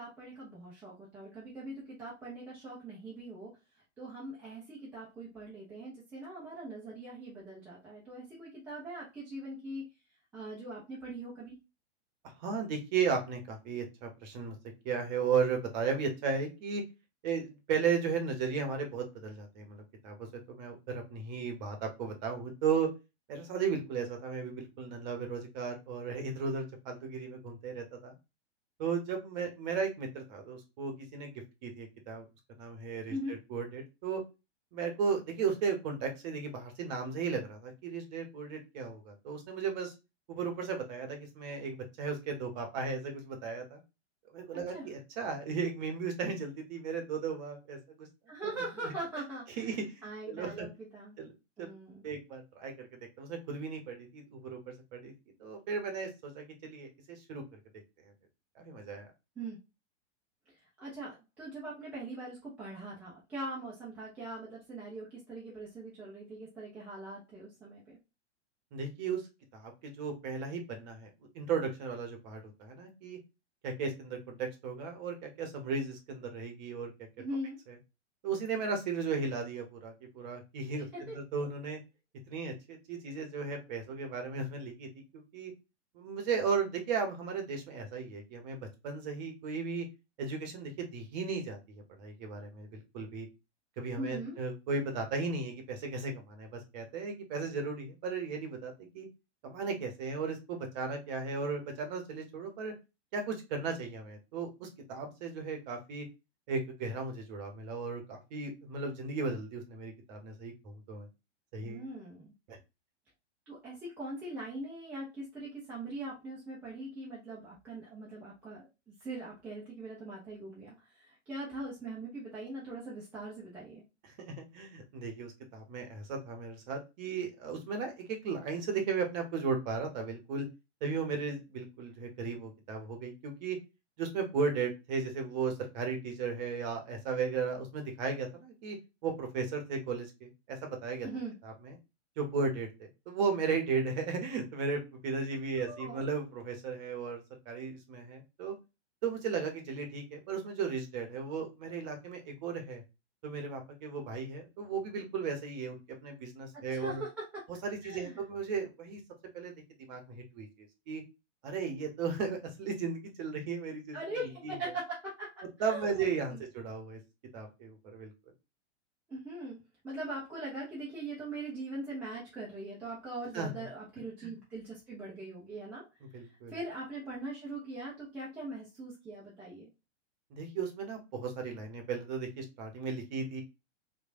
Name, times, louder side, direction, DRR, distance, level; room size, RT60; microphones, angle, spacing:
voice 1, 0.0-3.5 4.0-9.9 10.3-11.5 33.1-33.3 44.5-44.9 48.3-51.2 51.6-52.0 59.4-59.6 60.8-68.0 77.2-77.6 80.9-81.1 94.0-94.4 111.6-112.3 113.5-123.8 141.0-141.3 145.7-146.1 156.5-157.4 157.8-158.2 163.9-166.4 169.1-169.6 169.8-175.8 176.2-179.7, right 2 dB, 5° right, -7 dB, 0.3 m, -42 dB
voice 2, 12.4-14.5 14.8-16.8 17.2-22.9 23.3-28.1 28.8-31.3 31.6-32.3 32.6-34.2 34.7-39.9 40.3-43.8 44.3-48.1 48.4-48.5 48.8-48.9 49.6-50.7 51.2-51.3 51.6-51.7 52.0-54.6 54.9-55.1 55.4-57.6 58.0-58.1 58.6-59.1 68.7-69.2 69.5-71.1 71.3-73.2 73.6-76.9 78.2-80.9 81.1-81.8 82.3-84.9 85.1-85.5 85.9-88.6 88.8-89.9 90.2-91.6 92.0-93.3 93.8-99.1 99.4-102.7 103.1-106.1 106.5-111.1 111.5-111.8 112.5-112.6 124.2-130.5 130.8-133.6 134.0-138.8 139.0-141.1 141.7-141.8 142.2-148.5 149.0-152.8 153.2-157.0 157.6-159.0 159.3-159.5 159.9-161.0 161.4-164.0 164.4-164.5 165.6-167.0 167.3-168.1 173.3-173.5 176.1-176.5 180.3-183.4, right 5 dB, 40° right, 4 dB, 0.8 m, -35 dB
3.1 x 2.2 x 2.3 m, 0.25 s
figure-of-eight pair, 105°, 35 cm